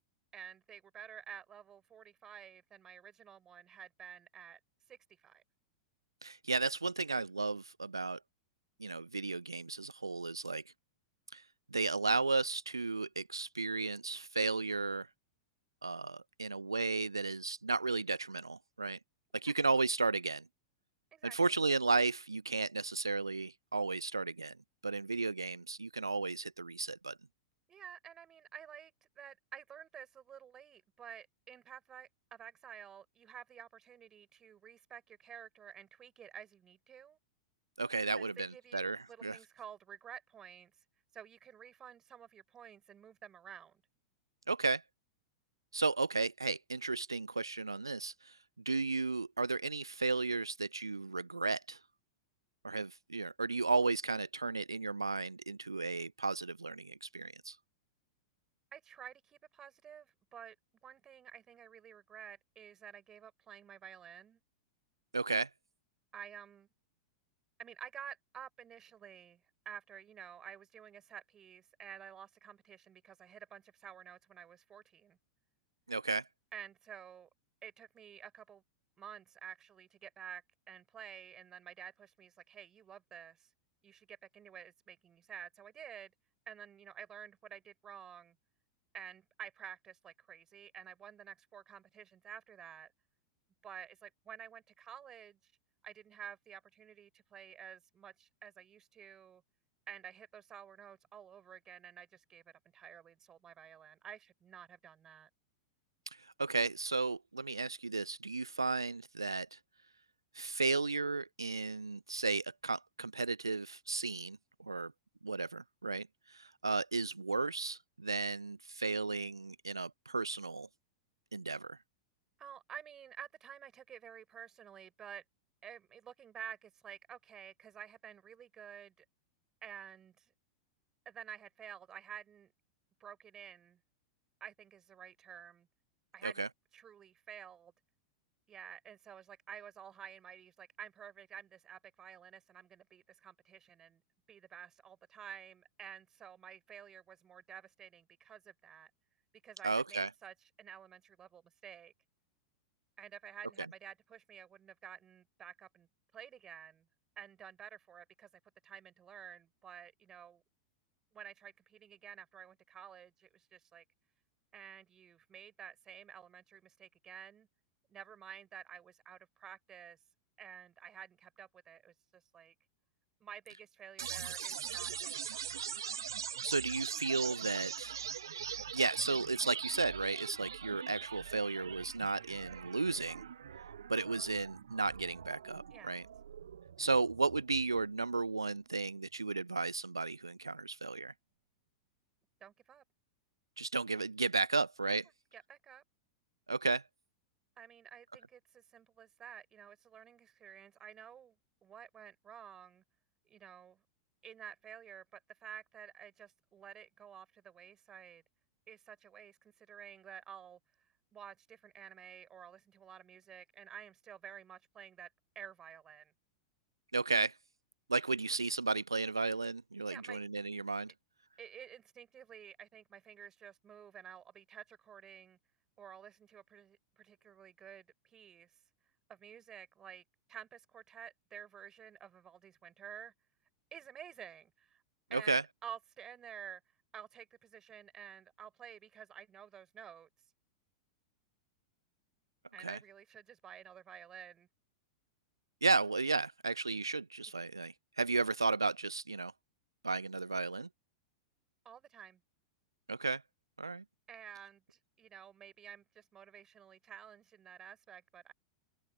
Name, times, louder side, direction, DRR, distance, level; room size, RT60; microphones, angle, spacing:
voice 1, 0.3-4.6 4.9-5.0 5.2-5.4 19.5-19.6 21.1-21.6 27.7-37.2 38.1-40.7 41.1-43.8 58.7-60.6 60.8-64.4 66.1-66.7 67.6-75.2 76.5-77.3 77.6-78.6 79.0-83.5 83.8-86.1 86.5-88.4 88.9-92.9 93.6-95.5 95.8-99.4 99.9-102.4 102.7-105.3 122.4-125.2 125.6-129.0 129.6-130.3 131.0-132.5 133.0-133.8 134.4-135.7 136.1-136.4 136.7-137.7 138.5-144.0 144.3-148.9 149.4-151.9 153.0-155.9 156.1-156.9 157.2-158.3 158.6-160.4 161.1-163.8 164.5-167.5 167.9-170.0 170.4-172.5 173.2-175.7 185.7-186.0 192.4-192.8 195.3-195.8 197.6-201.3 201.6-202.8 203.3-203.8 204.2-208.2 208.7-210.6 211.1-215.1 215.3-216.1 219.9-220.2 221.4-225.4 225.8-227.9 228.1-228.5 229.1-230.0 230.3-233.1 233.7-234.8 235.1-236.6 236.9-240.1 242.5-244.5 251.6-252.2 254.1-258.3, right 9 dB, 25° right, 6.2 m, -51 dB
voice 2, 6.2-8.2 8.8-10.6 11.3-11.4 11.7-15.1 15.8-19.0 19.3-20.4 21.2-24.5 24.8-27.2 37.8-39.4 44.5-44.8 45.7-48.4 48.7-51.8 52.6-57.6 65.1-65.5 75.9-76.3 106.2-109.6 110.3-114.9 115.2-120.7 121.3-121.8 136.2-136.5 149.6-150.1 176.4-177.9 178.7-183.2 183.9-186.0 186.8-191.1 193.6-195.1 196.5-196.8 216.9-217.4 217.9-220.9 235.1-235.4 242.6-242.8 245.6-249.3 249.8-250.7 252.9-253.2 253.6-253.8, right 3 dB, 80° right, 0.4 m, -34 dB
sound 1, 174.0-188.0, right 8 dB, 65° right, 1.5 m, -43 dB
open air
figure-of-eight pair, 95°, 2 cm